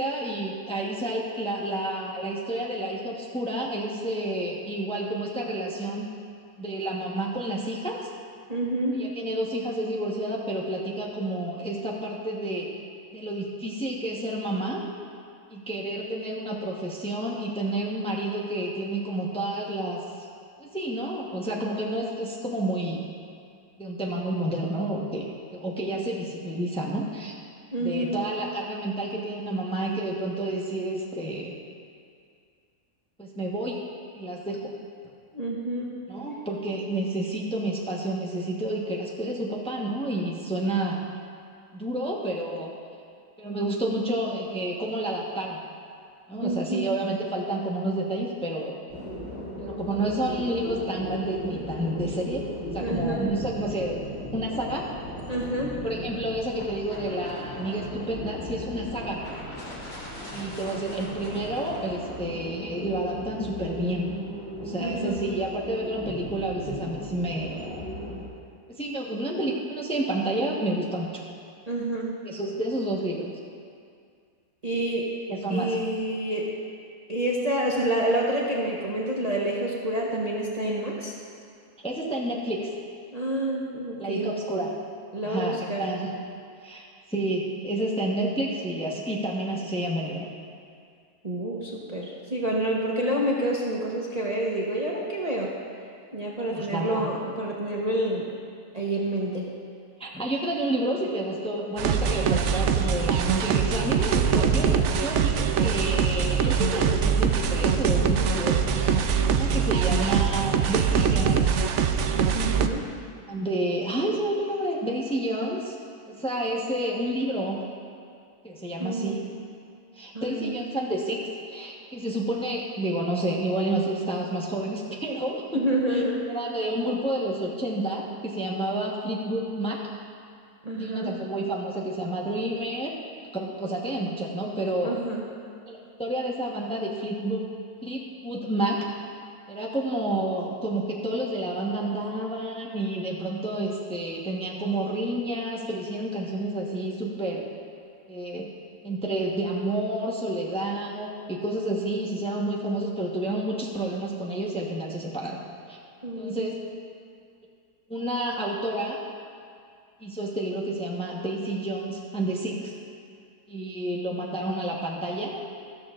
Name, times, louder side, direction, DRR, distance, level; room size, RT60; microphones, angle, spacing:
voice 1, 0.0-6.1 6.6-8.1 8.9-12.7 13.1-14.9 15.5-20.3 20.6-23.0 23.8-27.3 27.8-31.6 33.2-33.8 34.2-34.7 36.1-41.0 41.7-42.7 43.4-45.6 46.3-48.8 49.6-52.4 52.7-54.0 54.3-54.9 55.8-59.2 60.3-64.1 64.6-67.6 68.7-71.1 72.2-73.3 75.3-75.8 81.8-82.6 84.0-84.7 85.2-86.1 86.6-90.3 96.5-97.1 100.0-109.0 109.3-111.6 113.3-115.7 116.1-117.6 118.4-119.2 120.0-121.2 121.5-125.6 125.9-129.8 130.7-132.9 133.3-135.0 135.7-137.4 137.8-138.8 139.5-147.5 148.1-148.5 148.8-155.4 155.7-155.8 156.2-156.5 157.9-159.0 160.0-162.7 163.5-165.4, right 1 dB, 5° left, -2 dB, 0.9 m, -30 dB
voice 2, 8.5-9.0 27.7-28.2 35.3-35.9 46.4-46.9 52.8-53.3 55.3-55.8 64.8-65.2 71.7-72.2 74.6-75.1 75.5-76.5 77.1-81.1 83.1-84.4 85.1-85.9 91.2-95.5 96.1-98.3 98.7-99.5 112.3-112.8 118.8-119.3 120.1-120.6 125.5-126.2 130.6-131.1 134.8-135.2 156.0-156.6, right 1 dB, 30° right, -4 dB, 0.9 m, -28 dB
sound 1, 48.9-68.3, equal, 40° left, 2.5 m, -36 dB
sound 2, 101.8-112.7, right 7 dB, 65° right, 0.7 m, -23 dB
13.5 x 13.0 x 2.5 m, 2.3 s
omnidirectional pair, 1.7 m